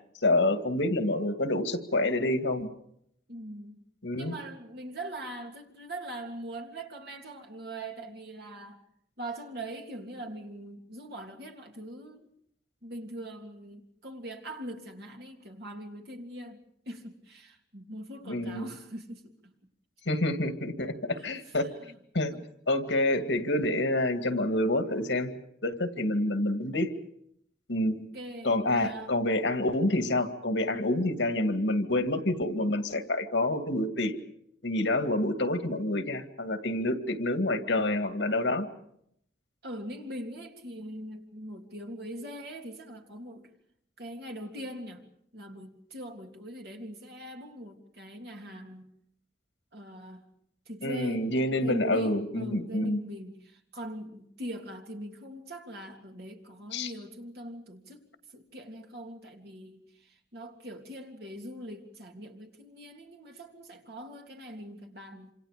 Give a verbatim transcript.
Sợ không biết là mọi người có đủ sức khỏe để đi không. Ừ. Nhưng Ừ. mà mình rất là rất, rất là muốn recommend cho mọi người, tại vì là vào trong đấy kiểu như là mình rũ bỏ được hết mọi thứ bình thường, công việc áp lực chẳng hạn ấy, kiểu hòa mình với thiên nhiên. Một phút Ừ. quảng cáo. Ok, thì cứ để uh, cho mọi người vote thử xem, nếu thích thì mình mình mình tính tiếp. Ừ. Ok. Còn Thì à còn về ăn uống thì sao? Còn về ăn uống thì sao? Nhà mình mình quên mất cái vụ mà mình sẽ phải có một cái bữa tiệc cái gì đó vào buổi tối cho mọi người chứ, hoặc là tiệc nướng tiệc nướng ngoài trời hoặc là đâu đó. ở Ninh Bình ấy thì nổi tiếng với dê ấy, thì chắc là có một cái ngày đầu tiên nhỉ, là buổi trưa hoặc buổi tối gì đấy mình sẽ book một cái nhà hàng ờ, thịt Ừ, dê. dê Ninh Dê Bình, Ninh ừ, Bình, ừ, ờ dê ừ. Ninh Bình. Còn tiệc à thì mình không chắc là ở đấy có nhiều trung tâm tổ chức sự kiện hay không, tại vì nó kiểu thiên về du lịch trải nghiệm với thiên nhiên ấy, nhưng mà chắc cũng sẽ có thôi, cái này mình phải bàn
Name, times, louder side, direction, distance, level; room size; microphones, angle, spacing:
voice 1, 0.2-2.7 4.0-4.3 18.3-18.7 20.1-21.7 22.1-22.3 22.7-25.3 25.6-26.9 27.7-28.1 28.4-34.1 34.6-38.7 50.8-53.0 56.7-56.9, left 1 dB, 80° left, 2.2 m, -27 dB
voice 2, 3.3-3.8 4.2-8.8 9.2-12.3 12.8-19.3 21.1-21.3 21.6-22.0 22.3-22.4 26.2-26.5 28.1-29.1 39.6-43.5 44.0-45.0 45.3-48.9 49.7-50.2 50.7-51.3 51.6-65.3, right 1 dB, 60° right, 3.2 m, -42 dB
27.0 x 27.0 x 5.1 m
head